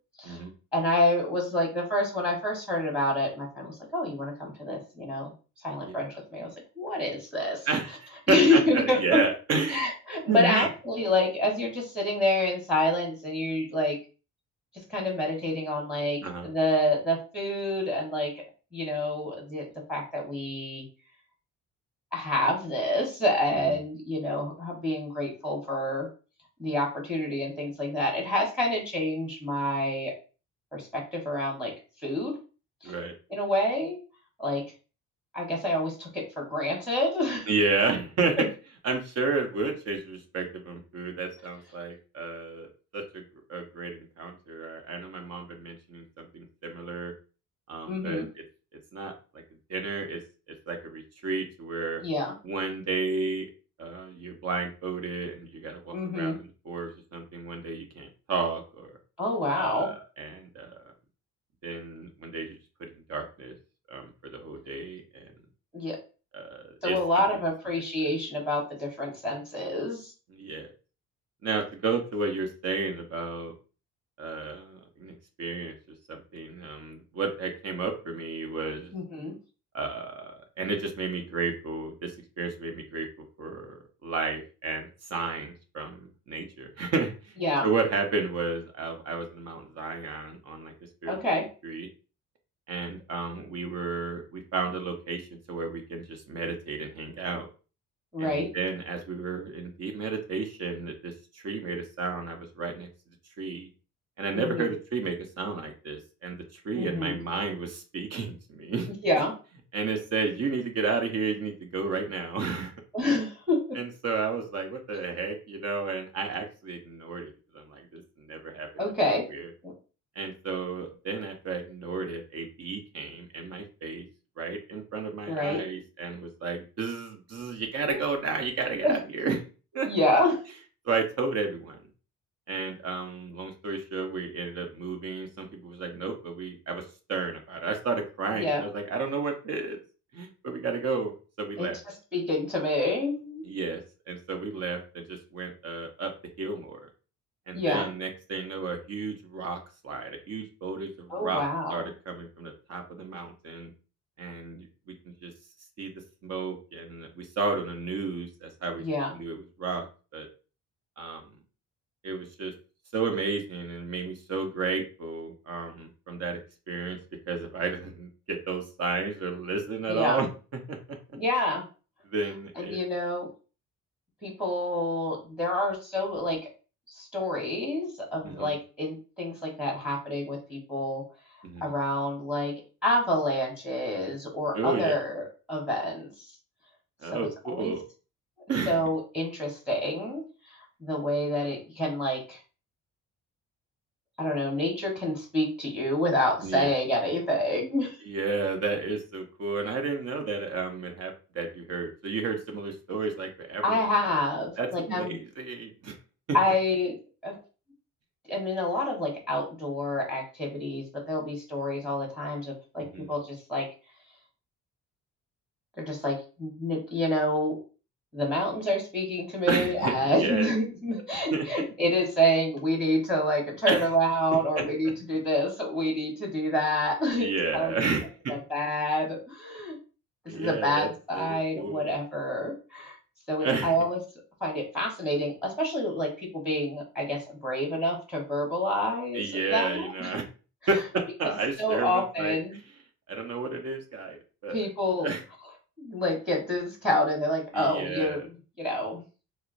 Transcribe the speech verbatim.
Mhm. And I was like, the first when I first heard about it, my friend was like, "Oh, you wanna come to this, you know, silent Yeah. brunch with me?" I was like, "What is this?" Yeah. But actually, like, as you're just sitting there in silence and you're, like, just kind of meditating on, like, Uh-huh. the the food and, like, you know, the the fact that we have this Mhm. and, you know, h being grateful for the opportunity and things like that, it has kinda changed my perspective around, like, food Right. in a way. Like, I guess I always took it for granted. Yeah. I'm sure it would change your perspective on food. That sounds like, uh, such a gr a great encounter. I I know my mom been mentioning something similar, um, but Mhm. it's it's not like a dinner, it's it's like a retreat to where Yeah. one day, uh, you're blindfolded and you gotta walk Mhm. around in the forest or something. One day you can't talk or, Oh, wow. uh, and, uh, then one day you're just put in darkness, um, for the whole day, and, Yeah. uh, So a it's lot of something just like that. appreciation about the different senses. Yeah. Now to go to what you're saying about, uh, an experience or something, um, what had came up for me was, Mhm. uh and it just made me grateful. This experience made me grateful for life and signs from nature. Yeah. So what happened was I I was in Mount Zion on, like, a spiritual Okay. retreat, and, um, we were we found a location to where we can just meditate and hang out. And Right. then as we were in deep meditation, th this tree made a sound. I was right next to the tree, and I never heard Mhm. a tree make a sound like this, and the tree in my Mhm. mind was speaking to me, Yeah. and it said, "You need to get out of here, you need to go right now." And so I was like, "What the heck?" You know, and I actually ignored it because I'm like, "This never happened, this is Okay. weird." And so then after I ignored it, a bee came in my face right in front of my Right. eyes and was like, "Bzz, bzz, you gotta go now, you gotta get out of here." Yeah. So I told everyone. And um, long story short, we ended up moving. Some people was like, "Nope," but we I was stern about it. I started crying because Yeah. I was like, "I don't know what it is, but we gotta go." So we It's left. just speaking to me. Yes, and so we left and just went, uh, up the hill more, and Yeah. then next thing you know, a huge rock slide, a huge boulders of Oh, rock wow. started coming from the top of the mountain, and we can just see the smoke, and we saw it on the news, that's how we Yeah. knew it was rocks, but, um, it was just so amazing and made me so grateful, um, from that experience because if I didn't get those signs or listen at Yeah. all, Yeah. then And, it you know, people there are so like stories of Mhm, like in things like that happening with people mhm. around like avalanches or Oh, yeah. other events. So Oh, it's always cool. so interesting the way that it can like I don't know, nature can speak to you without Yeah. saying anything. Yeah, that is so cool, and I didn't know that, um, it hap that you heard. So you heard similar stories, like, for I avalanches. have That's like I'm amazing. I am in a lot of like outdoor activities, but there'll be stories all the times of like Mhm. people just like they're just like "N- you know the mountains are speaking to me and Yeah. it is saying we need to like turn around or we need to do this, we need to do that, telling me Yeah. this is a bad this is a Yeah, bad that's so sign, cool. whatever. So it's I always find it fascinating, especially with, like people being, I guess, brave enough to verbalize Yeah, you that know, because I so sure was like, often "I don't know what it is, guys, but" people like get discounted. They're like, "Oh, you're, Yeah. you know."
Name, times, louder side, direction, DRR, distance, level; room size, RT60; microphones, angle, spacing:
voice 1, 0.7-5.3 5.6-6.5 6.8-7.7 8.3-9.0 9.7-14.0 14.9-18.4 18.7-20.9 22.1-26.1 26.6-30.1 30.7-31.7 32.0-32.4 32.8-33.0 33.3-34.0 34.4-34.6 35.3-37.5 38.4-38.5 47.9-48.3 52.0-52.3 55.9-56.3 59.2-59.9 65.7-66.0 66.8-70.1 78.9-79.3 87.4-87.7 91.1-91.4 98.1-98.5 104.3-104.7 106.7-107.2 109.0-109.3 112.9-113.8 118.8-119.3 119.6-119.7 125.3-125.6 127.8-128.0 128.8-129.0 129.9-130.4 138.3-138.6 141.6-141.7 142.1-143.4 147.5-147.9 151.1-151.9 158.8-159.1 169.9-170.2 171.1-171.6 172.6-173.3 174.2-176.4 176.9-181.0 181.6-182.5 182.8-186.3 187.1-187.7 188.7-192.4 194.2-198.0 203.6-205.2 206.3-206.9 207.2-207.3 208.3-213.7 215.8-217.6 218.1-227.3 227.5-227.9 228.3-229.8 230.3-233.0 233.3-234.0 234.4-240.1 241.6-242.6 244.5-245.1 245.8-248.2 248.6-249.0, left 1 dB, 5° right, -1 dB, 1.2 m, -28 dB
voice 2, 7.7-9.9 10.3-10.7 16.2-16.5 32.8-33.1 37.5-38.5 38.8-47.1 47.7-48.4 48.9-49.1 49.7-50.2 50.7-52.0 52.4-53.5 53.8-58.9 59.6-60.8 61.6-63.6 63.9-65.3 66.3-67.0 70.3-70.7 71.4-73.5 74.2-75.7 76.1-78.9 79.7-83.1 83.4-87.4 87.6-90.7 91.0-91.2 91.6-91.9 92.7-97.5 98.2-102.9 103.4-103.7 104.2-108.9 109.7-112.7 113.7-118.7 119.3-119.5 120.2-124.0 124.4-129.4 129.7-129.9 130.8-131.8 132.5-136.8 137.1-139.8 140.1-141.1 141.4-141.8 143.4-143.8 144.1-146.1 146.4-146.8 147.5-151.4 151.7-153.7 154.2-154.9 155.2-155.3 155.8-155.9 156.2-158.8 159.1-159.8 160.1-160.3 161.0-161.4 162.0-162.5 162.9-166.4 166.7-167.0 167.3-170.3 170.7-171.0 172.0-172.8 178.2-178.5 181.4-181.7 184.5-184.9 187.0-187.8 188.5-188.8 196.4-196.7 198.1-203.9 204.6-206.0 206.3-206.5 212.8-213.1 219.5-220.5 221.3-221.5 223.7-223.9 224.6-224.7 227.2-228.3 230.3-230.9 231.1-231.9 233.4-233.8 239.1-240.3 240.7-242.3 243.1-244.7 245.0-245.2 247.5-248.2, right 4 dB, 55° right, 4 dB, 0.9 m, -32 dB
4.3 x 2.0 x 2.5 m, 0.34 s
cardioid pair, 90°, 30 cm